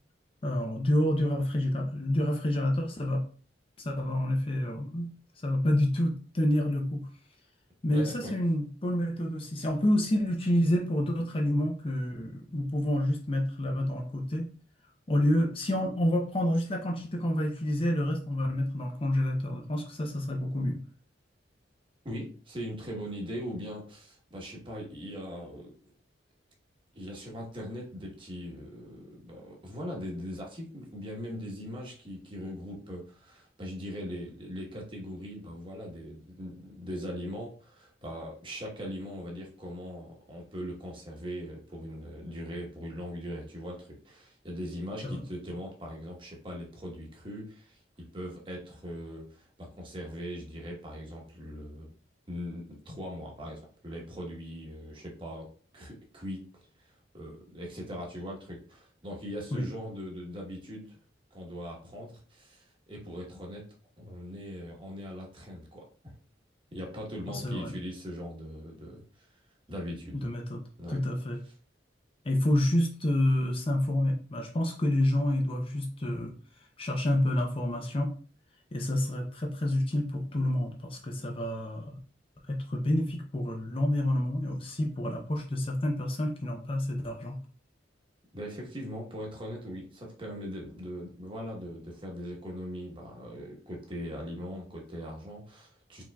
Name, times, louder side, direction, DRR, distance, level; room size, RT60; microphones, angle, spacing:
voice 1, 0.4-3.2 3.8-5.1 5.4-7.1 7.8-14.5 15.1-20.8 45.0-45.2 59.5-59.7 67.3-67.7 70.1-70.6 70.9-71.4 72.2-76.3 76.8-78.1 78.7-82.0 82.5-87.4, left 1 dB, 30° left, 2 dB, 0.5 m, -28 dB
voice 2, 7.9-8.3 22.0-25.7 26.9-51.9 52.3-55.5 55.7-56.5 56.8-61.0 61.3-66.1 66.7-69.3 69.7-70.2 70.8-71.0 88.3-96.0, equal, 30° right, -1 dB, 1.2 m, -40 dB
4.7 x 3.7 x 2.3 m, 0.41 s
head